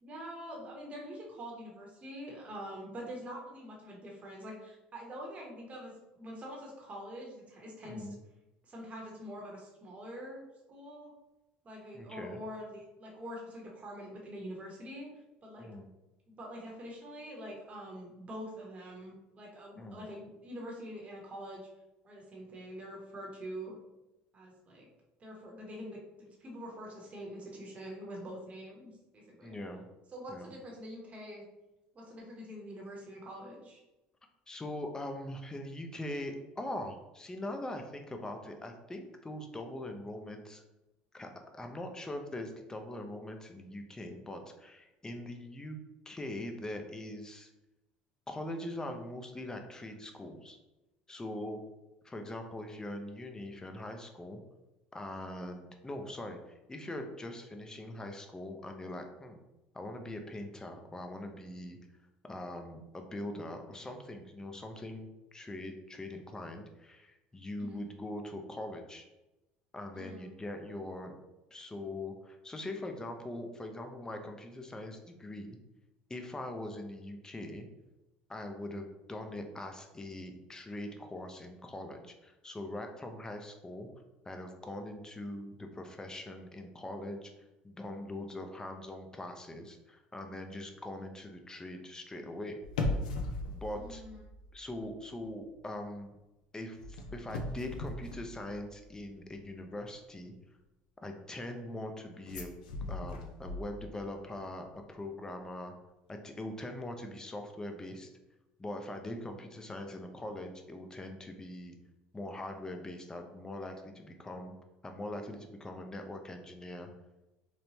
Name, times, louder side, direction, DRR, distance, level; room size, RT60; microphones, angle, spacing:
voice 1, 0.0-8.1 8.6-11.1 11.6-15.1 15.4-15.7 16.4-21.7 22.0-23.8 24.3-24.9 25.2-29.6 30.1-31.4 31.9-33.8 67.6-67.8 69.9-70.3 93.8-94.2, equal, 35° right, -1 dB, 0.8 m, -45 dB
voice 2, 7.9-8.2 11.9-12.4 15.6-15.9 19.8-20.1 29.4-29.9 30.3-30.5 34.5-40.6 41.1-45.8 46.1-47.5 48.3-50.6 51.1-51.6 52.0-54.4 54.9-59.4 59.7-61.8 62.2-69.1 69.7-71.2 71.5-75.6 76.1-77.7 78.3-83.9 84.3-87.3 87.6-92.6 93.5-94.0 94.5-96.1 96.5-100.3 101.0-102.5 102.9-105.7 106.1-108.1 108.6-111.8 112.1-114.6 114.8-116.9, left 1 dB, 15° left, 5 dB, 0.5 m, -42 dB
sound 1, 92.6-94.9 95.2-95.5 96.8-99.0 102.3-104.2 104.4-104.5, left 2 dB, 90° left, 0.4 m, -38 dB
3.0 x 2.0 x 2.8 m, 0.99 s
hypercardioid pair, 80°, 4 cm